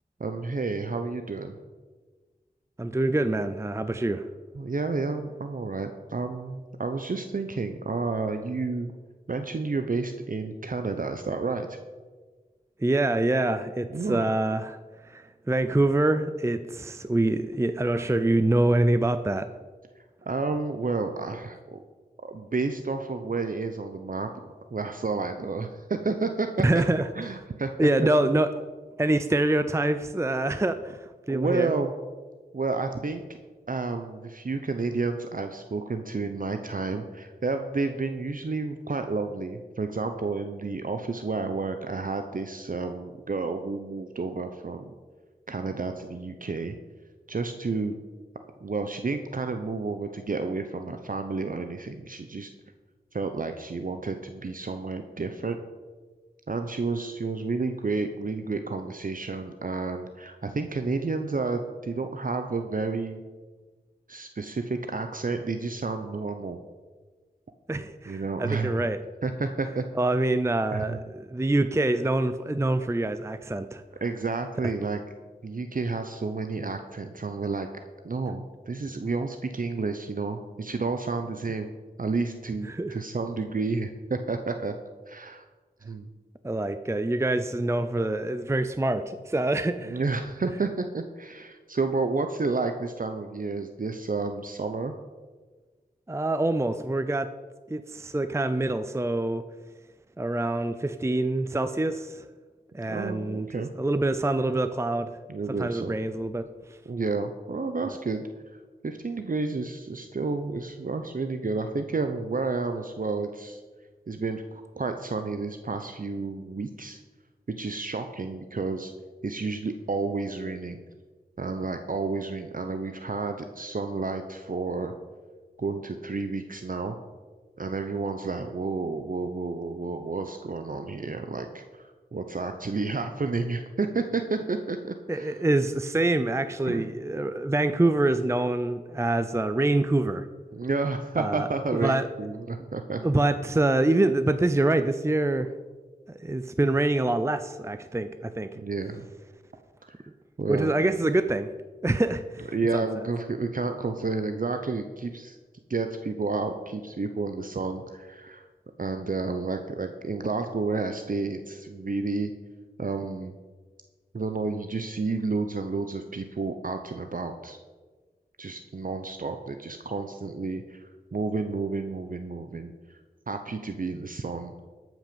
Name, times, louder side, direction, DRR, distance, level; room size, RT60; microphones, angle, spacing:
voice 1, 0.2-1.6 4.5-8.9 9.3-11.8 13.9-14.2 20.2-21.8 22.3-24.3 24.7-26.8 27.1-27.7 31.3-31.9 32.5-33.2 33.7-44.9 45.5-46.7 47.3-48.0 48.6-52.5 53.1-55.6 56.5-63.2 64.1-66.6 68.1-68.9 69.2-69.8 70.7-71.0 74.0-75.0 75.4-77.7 78.0-81.7 82.0-84.7 85.1-85.4 85.8-86.1 89.8-94.9 102.9-103.7 105.3-106.0 106.9-113.6 114.1-117.0 117.6-118.9 119.2-120.8 121.4-124.9 125.6-127.0 127.6-135.4 136.7-136.9 140.5-143.0 148.5-149.0 149.8-150.0 150.4-150.7 152.5-155.4 155.7-158.5 158.8-162.3 162.8-163.3 164.1-167.6 168.4-173.0 173.3-174.7, right 3 dB, 55° right, 7 dB, 0.7 m, -31 dB
voice 2, 2.8-4.2 12.8-14.8 15.0-19.5 26.6-27.1 27.8-28.5 29.0-31.0 31.3-31.7 67.7-69.0 69.9-73.8 82.6-82.9 86.4-90.0 96.1-97.3 97.7-99.4 100.2-102.2 102.7-103.5 103.8-105.1 105.5-106.4 135.1-140.3 141.2-142.0 143.0-145.5 146.1-148.6 150.5-151.5 151.8-152.8, right 2 dB, 15° right, 10 dB, 0.5 m, -25 dB
13.0 x 6.2 x 6.8 m, 1.4 s
wide cardioid pair, 65°, 16 cm